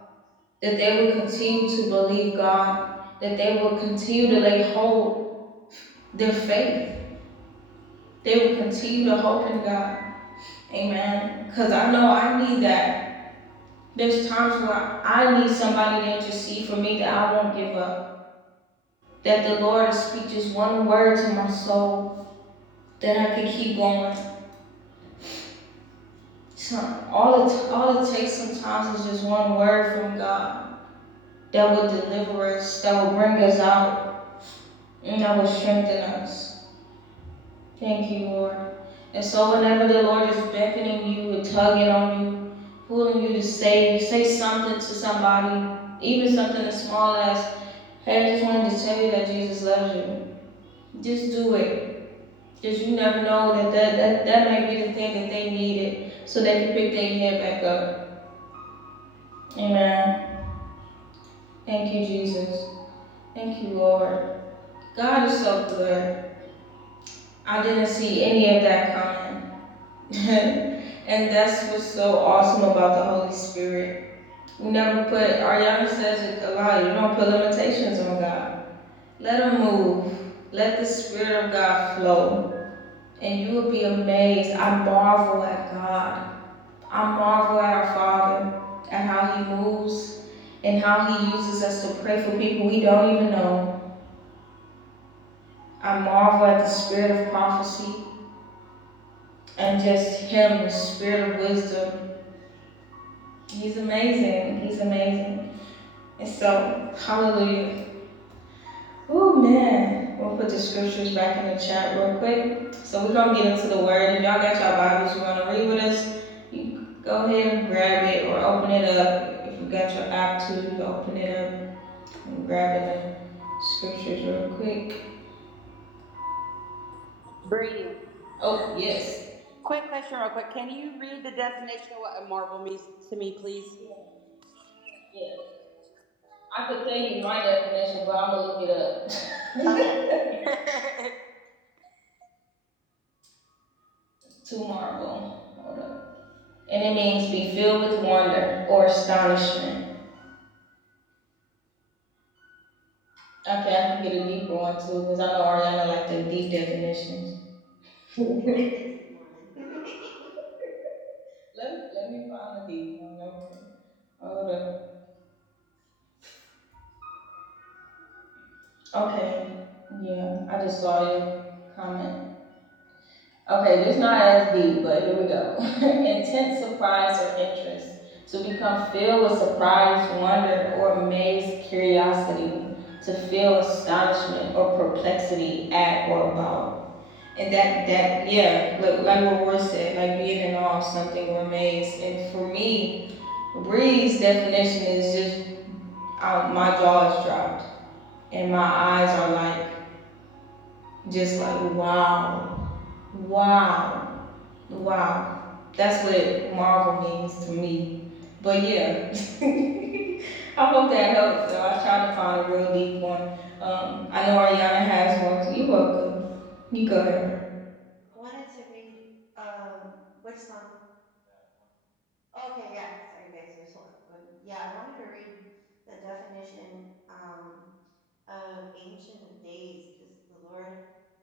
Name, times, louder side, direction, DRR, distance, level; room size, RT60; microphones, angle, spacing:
voice 1, 0.6-2.9 3.2-5.1 5.7-7.2 8.0-13.0 13.5-13.7 13.9-17.9 19.2-22.1 23.0-24.2 25.0-25.4 26.6-30.6 31.5-34.0 34.4-34.6 35.0-36.7 37.8-50.2 50.9-51.8 52.6-57.9 58.2-61.3 61.6-64.2 64.5-67.1 67.4-78.7 79.2-86.4 86.8-93.8 94.4-94.7 95.6-98.7 99.2-99.3 99.5-102.0 102.2-108.0 108.2-116.7 117.0-123.0 123.3-125.8 126.1-127.4 128.2-129.2 135.1-135.3 136.5-140.2 144.4-145.3 145.6-146.0 146.7-149.8 150.1-150.3 153.2-157.3 158.1-158.6 160.6-160.7 161.5-163.6 164.2-164.7 167.0-168.2 168.9-169.4 169.9-171.3 171.8-172.1 173.5-177.8 178.1-186.7 187.0-197.5 197.8-199.7 200.3-204.1 204.7-205.3 205.7-217.4, right 1 dB, 65° right, -6 dB, 1.2 m, -23 dB
voice 2, 127.4-128.0 129.4-132.8 133.1-133.8 134.4-136.0 136.2-136.5 137.2-137.3 139.7-140.0 140.5-141.1, right 4 dB, 25° right, 8 dB, 0.3 m, -33 dB
voice 3, 159.1-160.3 217.5-217.7 218.1-219.0 219.3-220.0 220.2-220.7 221.3-221.4 222.3-223.7 224.1-225.4 225.9-226.8 227.1-227.6 228.3-230.7, right 1 dB, 40° right, -8 dB, 1.1 m, -43 dB
3.3 x 2.8 x 4.5 m, 1.3 s
cardioid pair, 90°, 20 cm